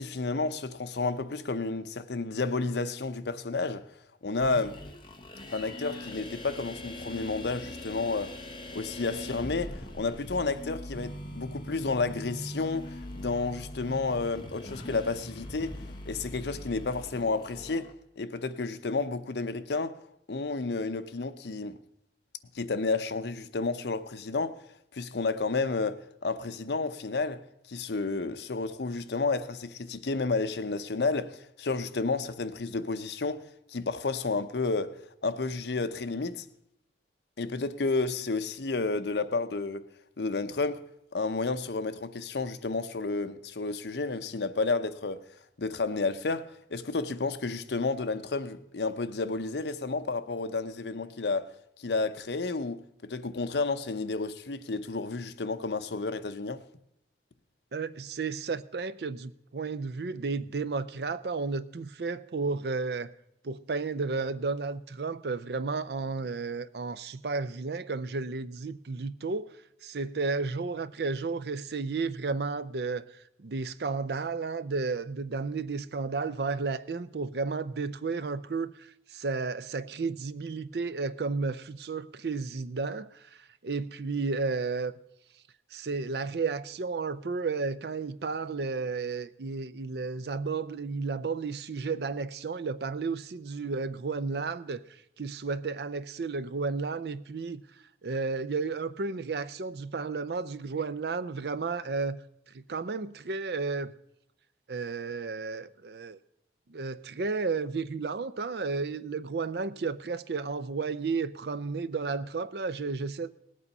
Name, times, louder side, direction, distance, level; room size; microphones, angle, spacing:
voice 1, 0.0-3.9 4.2-4.8 5.5-8.4 8.7-12.9 13.1-15.8 16.1-17.9 18.2-20.0 20.3-21.8 22.5-24.6 24.9-36.5 37.4-39.8 40.2-40.9 41.1-45.2 45.6-51.5 51.8-56.6, left 3 dB, 75° left, 0.7 m, -31 dB
sound 1, 4.4-17.9, left 1 dB, 25° left, 1.1 m, -42 dB
voice 2, 57.7-63.1 63.4-69.5 69.8-84.9 85.7-97.6 98.0-102.2 102.5-103.9 104.7-106.2 106.7-113.3, right 4 dB, 65° right, 0.5 m, -33 dB
18.5 x 8.5 x 5.4 m
head